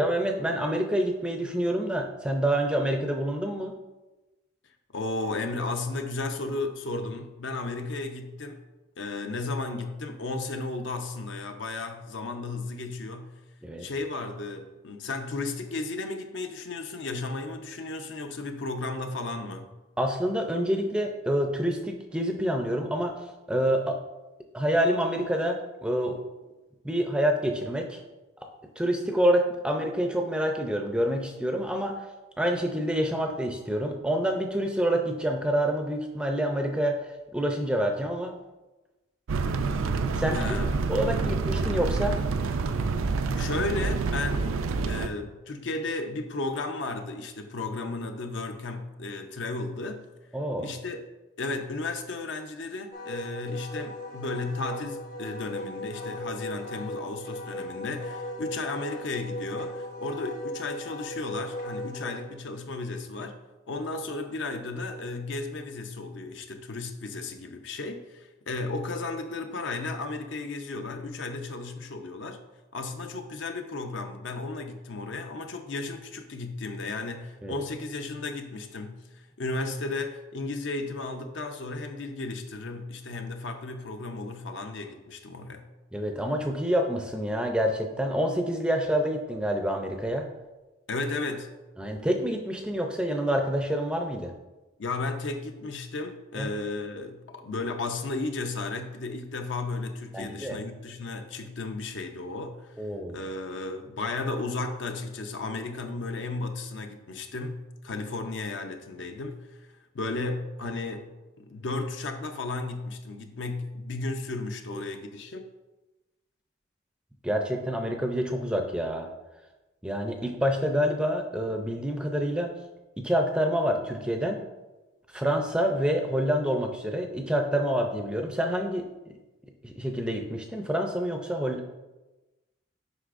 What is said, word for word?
Ya Mehmet, ben Amerika'ya gitmeyi düşünüyorum da sen daha önce Amerika'da bulundun mu? O Emre aslında güzel soru sordum. Ben Amerika'ya gittim. Ee, ne zaman gittim? On sene oldu aslında ya. Bayağı zaman da hızlı geçiyor. Evet. Şey vardı. Sen turistik geziyle mi gitmeyi düşünüyorsun? Yaşamayı mı düşünüyorsun? Yoksa bir programda falan mı? Aslında öncelikle e, turistik gezi planlıyorum ama e, a- hayalim Amerika'da e, bir hayat geçirmek. Turistik olarak Amerika'yı çok merak ediyorum, görmek istiyorum ama aynı şekilde yaşamak da istiyorum. Ondan bir turist olarak gideceğim. Kararımı büyük ihtimalle Amerika'ya ulaşınca vereceğim ama sen turist He. olarak mı gitmiştin yoksa? Şöyle ben e, Türkiye'de bir program vardı. İşte programın adı Work and e, Travel'dı. Oo, İşte evet, üniversite öğrencileri e, işte böyle tatil e, döneminde, işte Haziran, Temmuz, Ağustos döneminde üç ay Amerika'ya gidiyor. Orada üç ay çalışıyorlar. Hani üç aylık bir çalışma vizesi var. Ondan sonra bir ayda da e, gezme vizesi oluyor. İşte turist vizesi gibi bir şey. E, o kazandıkları parayla Amerika'yı geziyorlar. Üç ayda çalışmış oluyorlar. Aslında çok güzel bir programdı. Ben onunla gittim oraya ama çok yaşım küçüktü gittiğimde. Yani evet. on sekiz yaşında gitmiştim. Üniversitede İngilizce eğitimi aldıktan sonra hem dil geliştiririm işte hem de farklı bir program olur falan diye gitmiştim oraya. Evet ama çok iyi yapmışsın ya gerçekten. on sekizli yaşlarda gittin galiba Amerika'ya. Evet, evet. Yani tek mi gitmiştin yoksa yanında arkadaşların var mıydı? Ya ben tek gitmiştim. Ee, Hı, böyle aslında iyi cesaret. Bir de ilk defa böyle Türkiye dışına, bence. yurt dışına çıktığım bir şeydi o. Oo. Ee, bayağı da uzaktı açıkçası. Amerika'nın böyle en batısına gitmiştim. Kaliforniya eyaletindeydim. Böyle hani dört uçakla falan gitmiştim. Gitmek bir gün sürmüştü oraya gidişim. Gerçekten Amerika bize çok uzak ya. Yani ilk başta galiba e, bildiğim kadarıyla iki aktarma var Türkiye'den. Fransa ve Hollanda olmak üzere iki aktarma var diye biliyorum. Sen hangi şekilde gitmiştin? Fransa mı yoksa Hollanda?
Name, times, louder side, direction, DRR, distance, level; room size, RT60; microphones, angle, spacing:
voice 1, 0.0-3.8 13.6-13.9 20.0-24.0 24.5-26.2 26.8-28.0 28.4-28.5 28.8-32.1 32.4-38.4 40.1-40.6 40.9-42.2 50.3-50.7 77.4-77.5 85.9-90.3 91.8-94.3 96.4-96.5 100.1-100.6 102.8-103.2 114.7-114.8 117.2-119.1 119.8-122.5 123.0-124.4 125.1-129.1 129.6-131.7, equal, 5° right, 3 dB, 0.4 m, -27 dB
voice 2, 4.9-8.6 9.0-13.4 13.8-19.7 40.3-40.7 43.4-44.5 44.8-50.1 50.6-51.0 51.4-63.4 63.7-72.4 72.7-85.7 90.9-91.5 94.8-102.7 103.1-109.7 109.9-111.1 111.4-115.4, left 3 dB, 65° left, 6 dB, 0.6 m, -34 dB
sound 1, 39.3-45.1, right 4 dB, 85° right, 0.4 m, -27 dB
Wind instrument woodwind instrument, 52.9-62.2, left 1 dB, 45° left, 0.9 m, -38 dB
8.0 x 5.6 x 2.5 m, 1.1 s
head